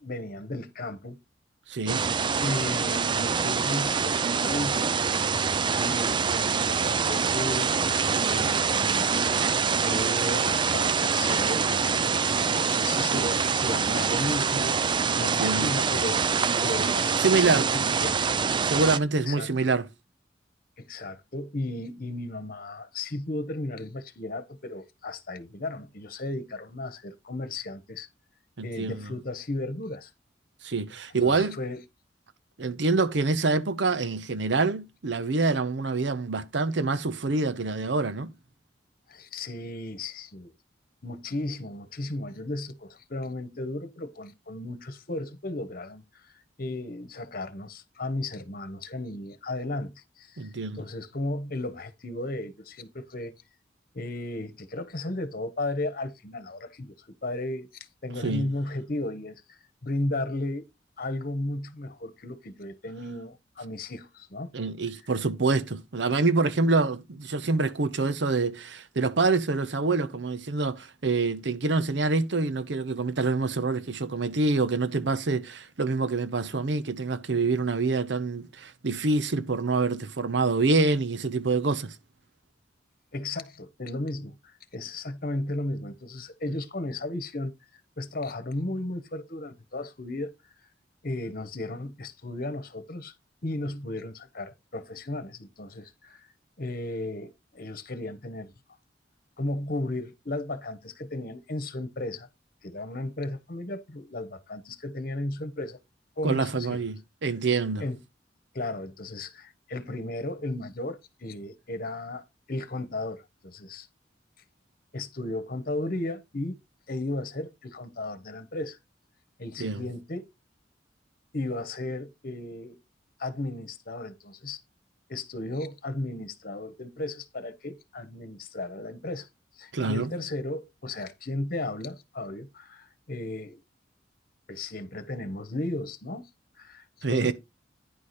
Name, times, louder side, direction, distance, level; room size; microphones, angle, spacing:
voice 1, 0.0-1.2 2.4-9.3 9.8-18.1 18.7-18.8 19.3-19.5 20.8-28.1 28.6-30.1 31.2-31.8 39.1-40.5 41.0-50.5 50.7-53.3 53.9-57.7 58.0-60.6 61.0-64.5 83.1-87.5 88.0-90.3 91.0-93.1 93.4-96.3 96.6-98.5 99.4-102.3 102.6-105.8 106.2-106.8 107.8-108.0 108.5-113.9 114.9-116.6 116.9-118.8 119.4-120.3 121.3-122.8 123.2-124.6 125.1-129.3 129.6-133.6 134.5-136.3 136.6-137.3, left 2 dB, 55° left, 1.2 m, -35 dB
voice 2, 1.7-2.0 15.2-15.7 17.2-17.7 18.7-19.9 28.6-29.1 30.6-31.6 32.6-38.3 50.4-50.8 58.2-58.5 64.5-82.0 106.2-107.8 119.6-119.8 129.7-130.1 137.0-137.3, right 3 dB, 75° right, 0.8 m, -26 dB
sound 1, 1.9-19.0, right 5 dB, 25° right, 0.4 m, -25 dB
10.0 x 4.9 x 4.2 m
head